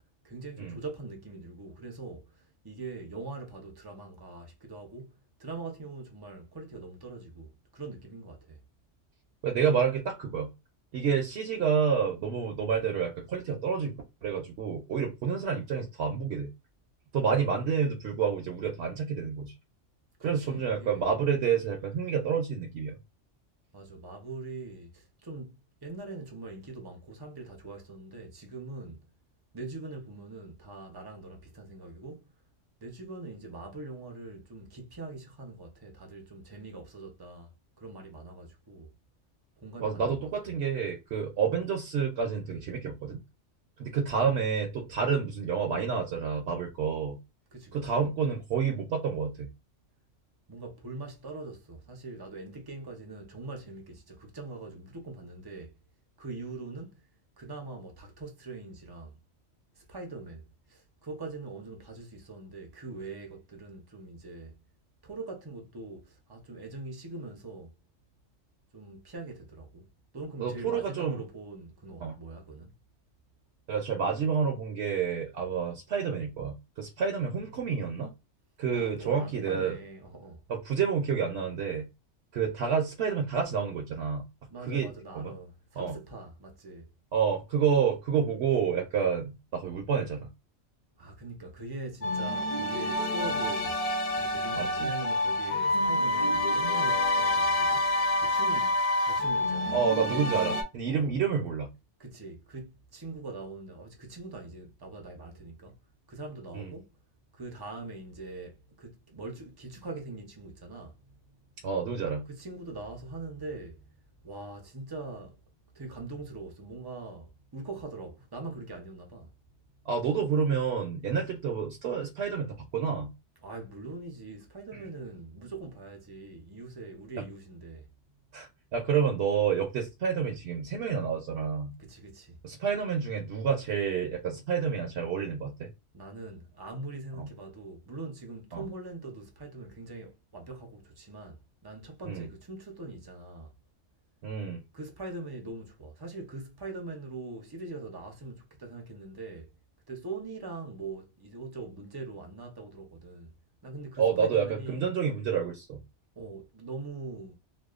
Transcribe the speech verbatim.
굉장히 좀 음. 조잡한 느낌이 들고 그래서 이게 영화를 봐도 드라마인가 싶기도 하고 드라마 같은 경우는 정말 퀄리티가 너무 떨어지고 그런 느낌인 것 같아. 그러니까 내가 말한 게 딱 그거야. 이게 씨지가 너무 너 말대로 약간 퀄리티가 떨어지고 그래가지고 오히려 보는 사람 입장에서 더 안 보게 돼. 더 많이 만드는데도 불구하고 이제 우리가 더 안 찾게 되는 거지. 그래서 그렇지 점점 약간 이게 마블에 대해서 약간 흥미가 떨어지는 느낌이야. 맞아 마블이 좀 옛날에는 정말 인기도 많고 사람들이 다 좋아했었는데 지금은 내 주변을 보면은 다 나랑 너랑 비슷한 생각이고 내 주변은 이제 마블 영화를 좀 기피하기 시작하는 것 같아. 다들 좀 재미가 없어졌다 그런 말이 많아가지고 공감이 맞아, 가는 나도 것 같아. 똑같은 게 그 어벤져스까지는 되게 재밌게 봤거든. 근데 그 다음에 또 다른 무슨 영화 많이 나왔잖아, 마블 거. 그치 그 그치. 다음 거는 거의 못 봤던 것 같아. 뭔가 볼맛이 떨어졌어. 사실 나도 엔드게임까지는 정말 재밌게 진짜 극장 가가지고 무조건 봤는데 그 이후로는 그나마 뭐 닥터 스트레인지랑 스파이더맨 그것까지는 어느 정도 봐줄 수 있었는데 그 외의 것들은 좀 이제 토르 같은 것도 아 좀 애정이 식으면서 좀 피하게 되더라고. 너는 그럼 나도 제일 토르가 마지막으로 좀, 본 그 영화 어, 뭐야 그거는? 내가 제일 마지막으로 본 게 아마 스파이더맨일 거야. 그 스파이더맨 홈커밍이었나? 아 그 너랑 정확히 내가 똑같네. 어, 어. 아, 부제목은 기억이 안 나는데 그 다 같이 스파이더맨 다 같이 나오는 거 있잖아. 아, 맞아 그게 맞아 나 알아. 뭐가? 어, 삼스파 맞지? 어 그거 그거 보고 약간 나 거의 울 뻔했잖아. 아 그니까 그게 진짜 우리의 추억을 되게 되는 것 같아. 맞지? 왜냐면 거기에 스파이더맨 옛날에 나왔던 그 뭐지? 그 춤 잘 추는 애 있잖아. 어 나 누군지 알아. 근데 이름 이름을 몰라. 그치 그 친구가 나오는데 아, 그 친구도 아니지 나보다 나이 많을 테니까 그 사람도 응. 나오고 그 다음에 이제 그 멀쭉 길쭉하게 생긴 친구 있잖아. 어 누군지 알아. 그 친구도 나와서 하는데 와 진짜 되게 감동스러웠어. 뭔가 울컥하더라고. 나만 그렇게 아니었나 봐. 아 너도 그러면 옛날 때부터 스타, 스파이더맨 다 봤구나. 아 물론이지 스파이더맨은 무조건 봐야지. 이웃의 우리의 야, 이웃인데. 야 그러면 너 역대 스파이더맨 지금 세 명이나 나왔잖아. 그치 그치. 스파이더맨 중에 누가 제일 약간 스파이더맨이랑 잘 어울리는 것 같아? 나는 아무리 어, 생각해봐도 물론 지금 톰 어, 홀랜더도 스파이더맨 굉장히 완벽하고 좋지만 난 첫 번째 음, 그 춤추던 이 있잖아. 음, 그 스파이더맨이 너무 좋아. 사실 그 스파이더맨으로 시리즈가 더 나왔으면 좋겠다 생각했는데 그때 소니랑 뭐 이것저것 문제로 안 나왔다고 들었거든. 나 근데 그 어 나도 약간 스파이더맨이 금전적인 문제를 알고 있어. 어 너무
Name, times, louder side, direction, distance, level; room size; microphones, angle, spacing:
voice 1, 0.2-5.1 5.4-8.6 20.2-21.0 23.7-29.0 29.5-32.2 32.8-37.5 37.8-38.9 39.6-40.5 47.5-48.0 50.5-55.7 56.2-57.0 57.4-59.2 59.8-60.4 60.7-64.5 65.0-67.7 68.7-69.9 70.1-72.7 77.3-77.8 78.7-80.4 84.5-86.9 91.0-93.8 94.1-97.8 98.2-100.3 100.8-101.1 102.0-105.8 106.1-106.9 107.3-111.0 112.3-115.4 115.7-119.3 123.4-127.9 131.8-132.4 135.9-143.5 144.7-149.5 149.9-153.3 153.6-154.8 156.2-157.3, right 3 dB, 30° right, 0.4 m, -42 dB
voice 2, 9.4-10.5 10.9-13.9 14.2-16.5 17.1-19.5 20.2-22.9 39.8-43.2 43.8-47.2 47.7-49.5 70.4-71.2 72.0-72.2 73.7-78.1 78.6-79.8 80.5-81.9 82.3-84.3 84.6-84.9 85.2-85.3 85.8-86.0 87.1-90.3 94.6-94.9 99.7-101.7 106.5-106.7 111.6-112.3 119.9-123.1 128.3-128.5 128.7-131.7 132.4-135.7 137.2-137.3 138.5-138.7 142.0-142.3 144.2-144.6 154.0-155.8, right 6 dB, 65° right, 0.8 m, -29 dB
sound 1, 92.0-100.6, left 1 dB, 80° left, 0.3 m, -27 dB
2.7 x 2.2 x 2.3 m
omnidirectional pair, 1.2 m